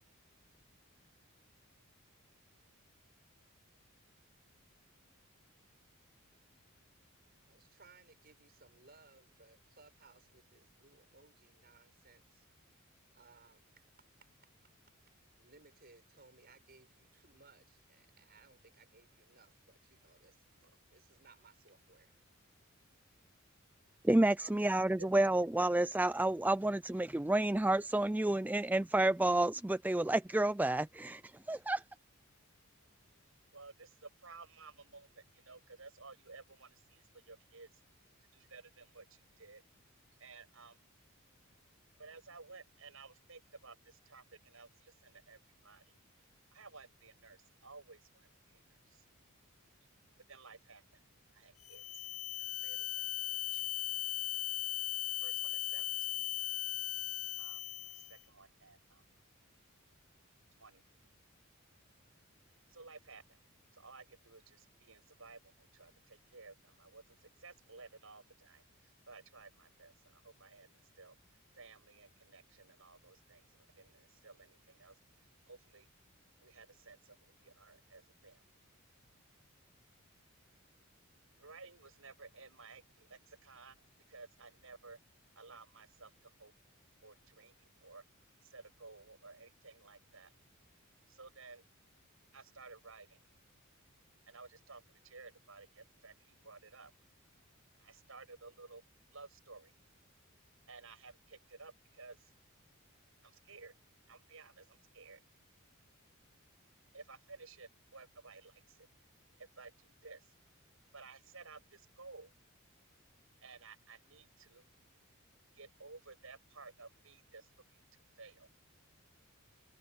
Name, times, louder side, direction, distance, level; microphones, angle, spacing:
voice 1, 7.5-12.5 13.1-14.3 15.4-22.1, right 4 dB, 45° right, 7.3 m, -63 dB
voice 2, 24.0-31.2 31.5-31.8, right 1 dB, 10° right, 0.3 m, -30 dB
voice 3, 33.5-37.7 38.3-39.6 40.2-40.8 42.0-45.8 46.5-49.0 50.3-51.0 51.3-52.1 52.6-53.6 55.2-56.3 57.4-57.6 57.9-59.0 60.6-60.8 62.7-63.4 63.7-71.2 71.6-75.0 75.5-75.9 76.4-78.4 81.4-85.0 85.3-86.5 87.0-88.0 88.4-90.3 91.1-91.6 92.3-93.2 94.3-96.9 97.8-98.8 99.1-99.7 100.7-102.3 103.2-103.8 104.1-105.2 106.9-108.8 109.4-110.3 110.9-112.3 113.4-114.6 115.5-117.8 118.2-118.5, right 4 dB, 70° right, 7.8 m, -55 dB
sound 1, 51.6-58.2, left 15 dB, 80° left, 0.6 m, -38 dB
head